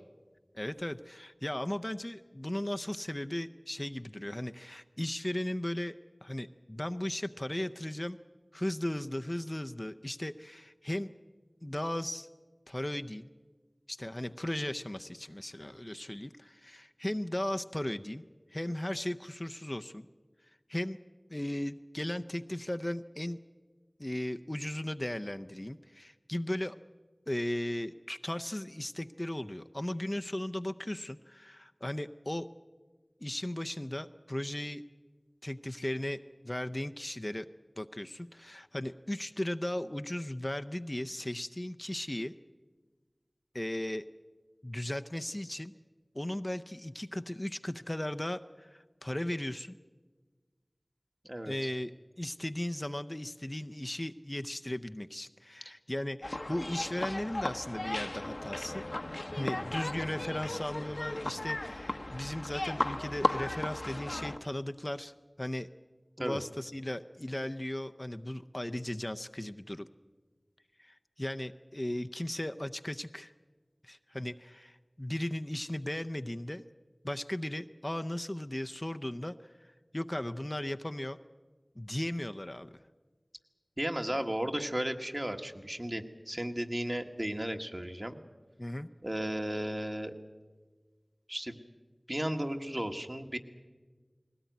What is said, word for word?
Evet, evet. Ya ama bence bunun asıl sebebi şey gibi duruyor. Hani işverenin böyle hani ben bu işe para yatıracağım. Hızlı hızlı hızlı hızlı işte hem daha az para ödeyeyim. İşte hani proje aşaması için mesela öyle söyleyeyim. Hem daha az para ödeyeyim. Hem her şey kusursuz olsun. Hem e, gelen tekliflerden en e, ucuzunu değerlendireyim gibi böyle e, tutarsız istekleri oluyor. Ama günün sonunda bakıyorsun hani o işin başında projeyi tekliflerini verdiğin kişilere bakıyorsun. Hani üç lira daha ucuz verdi diye seçtiğin kişiyi e, düzeltmesi için onun belki iki katı, üç katı kadar daha para veriyorsun. Evet. E, istediğin zamanda istediğin işi yetiştirebilmek için. Yani bu işverenlerin de aslında bir yerde hatası. Hani düzgün referans almıyorlar. İşte bizim zaten ülkede referans dediğin şey tanıdıklar. Hani Tabii. vasıtasıyla ilerliyor. Hani bu ayrıca can sıkıcı bir durum. Yani e, kimse açık açık hani birinin işini beğenmediğinde başka biri aa nasıldı diye sorduğunda yok abi bunlar yapamıyor diyemiyorlar abi. Diyemez abi, orada şöyle bir şey var, çünkü şimdi senin dediğine değinerek söyleyeceğim. Hı hı. Ee, işte bir yandan ucuz olsun, bir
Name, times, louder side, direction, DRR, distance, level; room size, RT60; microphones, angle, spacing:
voice 1, 0.5-8.2 8.5-11.1 11.6-12.3 12.7-13.3 13.9-18.2 18.5-20.1 20.7-21.0 21.3-23.4 24.0-26.8 27.3-32.5 33.2-34.8 35.4-36.2 36.4-37.5 37.8-42.3 43.5-44.1 44.6-45.7 46.1-49.8 51.5-51.9 52.2-58.8 59.3-65.7 66.2-69.9 70.8-73.3 73.8-76.6 77.0-81.2 81.8-82.7 88.6-88.9, left 1 dB, 30° left, 8 dB, 0.6 m, -36 dB
voice 2, 51.2-51.7 66.2-66.4 83.8-88.1 89.0-90.1 91.3-91.6 92.1-93.4, right 1 dB, 30° right, 5 dB, 1.5 m, -34 dB
sound 1, 56.2-64.4, left 1 dB, 60° left, 0.9 m, -36 dB
20.0 x 17.5 x 9.3 m, 1.4 s
wide cardioid pair, 40°, 0 cm